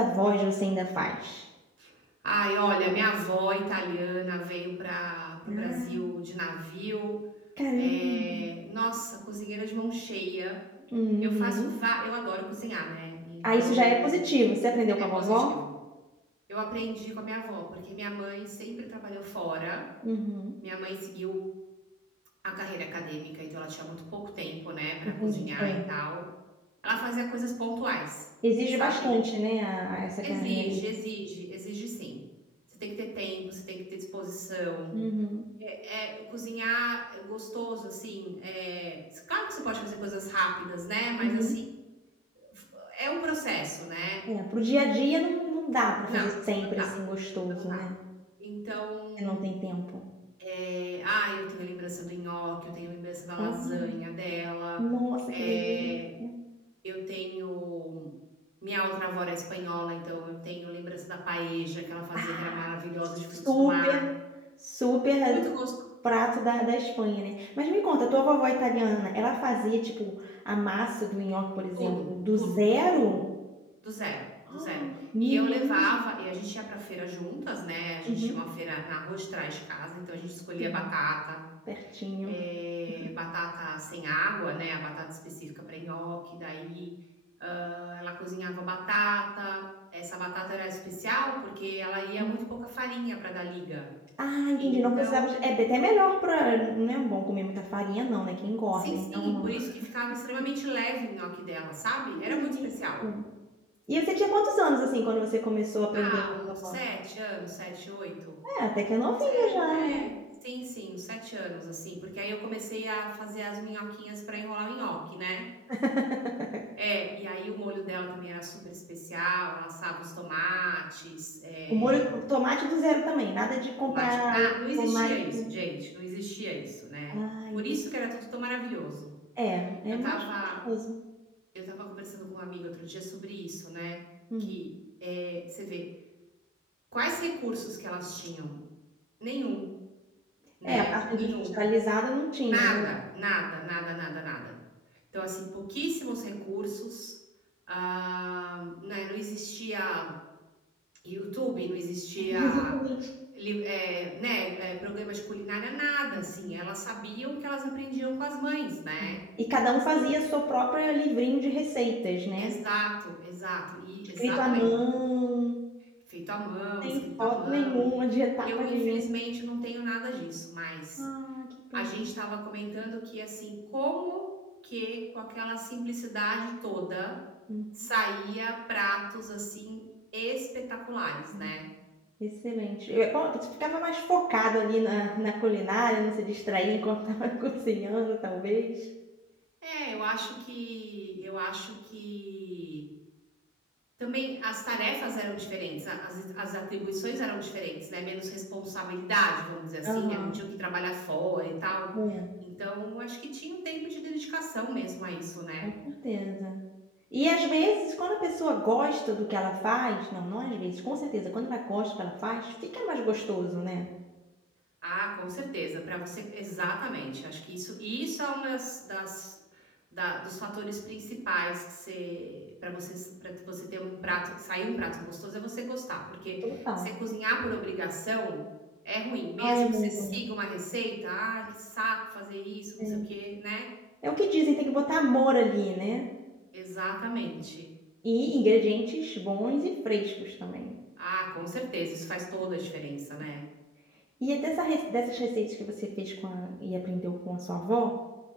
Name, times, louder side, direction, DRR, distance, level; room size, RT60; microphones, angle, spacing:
voice 1, 0.0-1.5 5.5-6.1 7.6-8.5 10.9-11.7 13.4-15.5 20.0-20.5 25.0-25.8 28.4-30.8 34.9-35.4 41.2-41.5 44.3-48.0 49.2-50.0 53.4-54.0 54.8-55.9 56.2-56.3 62.1-62.7 63.5-64.0 64.6-65.4 66.0-73.3 74.5-76.0 78.0-78.4 80.6-80.9 81.7-82.4 83.0-83.1 92.2-92.4 94.2-99.6 102.3-102.7 103.0-103.2 103.9-106.2 106.6-106.8 108.4-110.1 115.8-116.2 121.7-125.5 127.1-127.6 129.4-130.2 130.6-131.0 134.3-134.6 140.6-142.9 152.3-153.0 156.1-156.6 159.0-159.2 159.5-162.5 164.2-165.6 166.8-169.2 171.0-171.5 171.7-172.1 177.5-177.9 181.3-181.5 182.2-183.3 183.6-188.9 199.8-200.4 201.9-202.3 205.6-206.6 207.1-213.9 226.4-226.9 229.4-230.3 232.8-233.1 234.0-236.0 238.0-240.8 244.2-247.9, equal, 15° right, -5 dB, 0.8 m, -28 dB
voice 2, 2.2-7.2 7.7-10.6 11.2-14.2 15.0-15.4 16.5-19.8 20.6-21.4 22.4-26.2 26.8-28.2 28.8-29.1 30.2-32.2 32.8-35.0 35.6-39.0 39.3-41.6 42.5-44.2 46.1-46.3 46.6-46.9 47.5-47.8 48.4-49.5 50.4-54.8 55.3-56.1 56.8-58.1 58.6-64.0 65.2-65.7 71.8-72.1 72.4-72.5 72.9-73.1 73.8-81.4 82.2-85.1 85.4-86.9 87.4-89.6 89.9-93.9 94.6-95.3 98.8-103.0 105.9-108.4 109.3-110.1 110.4-115.5 116.8-122.0 123.8-127.2 127.5-129.1 130.0-130.6 131.5-134.0 134.4-134.7 135.0-135.8 136.9-138.6 139.2-139.6 140.6-141.6 142.5-144.6 145.1-147.2 147.7-150.1 151.0-152.7 153.4-159.2 162.4-164.7 166.1-167.9 168.4-171.0 171.7-174.3 174.6-177.2 177.8-179.8 180.1-181.7 189.6-192.9 194.0-201.9 202.4-205.7 214.8-219.7 219.9-226.7 227.0-228.4 228.8-233.7 236.5-237.7 241.0-243.4, right 2 dB, 65° right, 1 dB, 2.0 m, -34 dB
13.5 x 5.6 x 2.3 m, 1.1 s
head